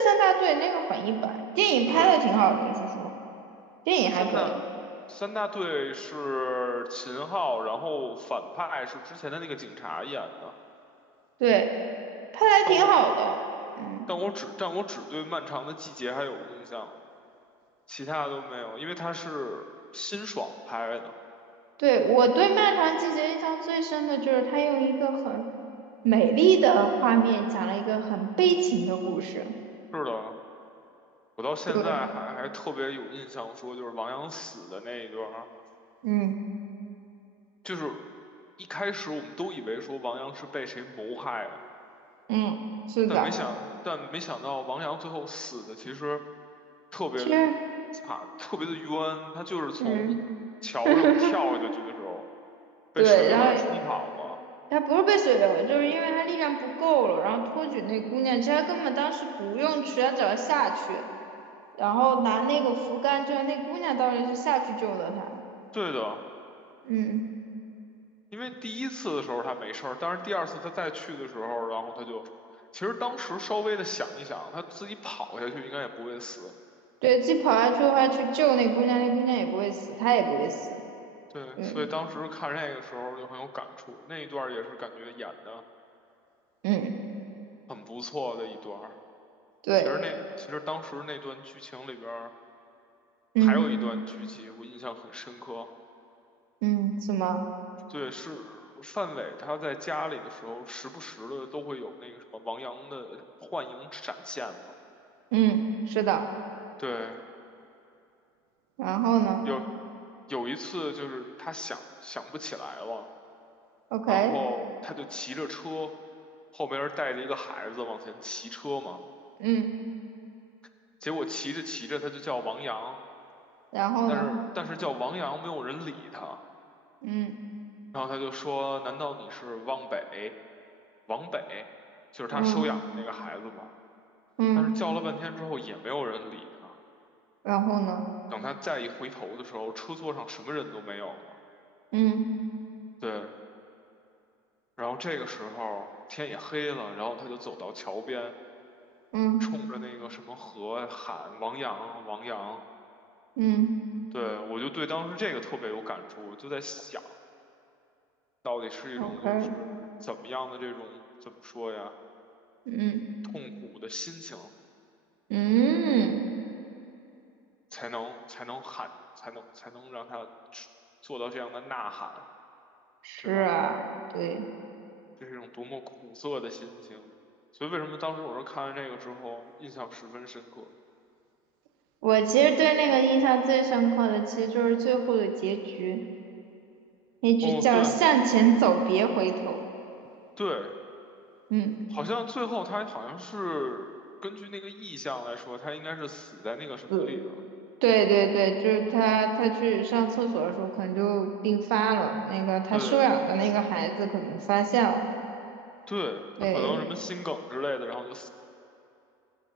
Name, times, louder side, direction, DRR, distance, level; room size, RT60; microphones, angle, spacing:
voice 1, 0.0-3.1 3.9-4.5 11.4-11.7 12.3-13.4 13.8-14.1 21.8-25.4 26.0-29.5 31.7-32.0 36.0-36.4 42.3-42.6 42.9-43.3 47.3-47.5 49.8-50.2 50.8-51.3 53.0-53.7 54.7-61.0 61.8-65.4 66.8-67.2 77.0-80.8 81.6-81.8 86.6-86.9 89.6-89.9 93.3-93.6 96.6-97.4 105.3-105.6 105.9-106.2 108.8-109.4 113.9-114.3 119.4-119.7 123.7-124.3 127.0-127.3 132.3-132.6 134.4-134.7 137.4-138.0 141.9-142.2 149.1-149.4 153.4-153.7 159.0-159.5 162.7-163.0 165.3-166.3 173.0-173.8 174.1-174.5 182.0-186.0 187.2-189.6 191.5-191.7 196.9-197.1 197.8-205.1 206.4-206.8, right 8 dB, 75° right, 8 dB, 0.8 m, -24 dB
voice 2, 1.9-2.3 4.1-4.6 5.1-10.5 12.7-13.0 14.1-17.0 17.9-21.1 29.9-30.4 31.4-35.5 37.6-38.0 38.6-41.6 43.1-43.6 43.8-46.2 46.9-47.5 48.0-50.2 50.6-52.2 52.9-54.4 65.7-66.3 68.3-72.2 72.7-76.5 81.3-85.6 87.7-89.0 89.8-92.3 93.4-95.7 97.9-104.7 106.8-107.2 109.5-109.6 110.3-113.1 114.1-115.9 116.5-119.0 121.0-123.0 124.1-126.4 127.9-130.3 131.1-131.6 132.1-133.7 134.6-136.7 138.3-141.2 143.0-143.3 144.8-148.3 149.4-152.6 154.1-157.2 158.4-161.0 161.3-162.0 163.3-164.5 167.7-168.9 169.2-170.7 171.0-172.2 173.2-173.5 175.2-177.1 177.6-180.7 187.4-188.0 190.4-190.7 191.9-194.0 194.2-197.3 202.7-203.1 205.9-208.3, left 2 dB, 10° left, 7 dB, 0.7 m, -35 dB
16.0 x 12.5 x 2.6 m, 2.7 s
supercardioid pair, 95°, 12 cm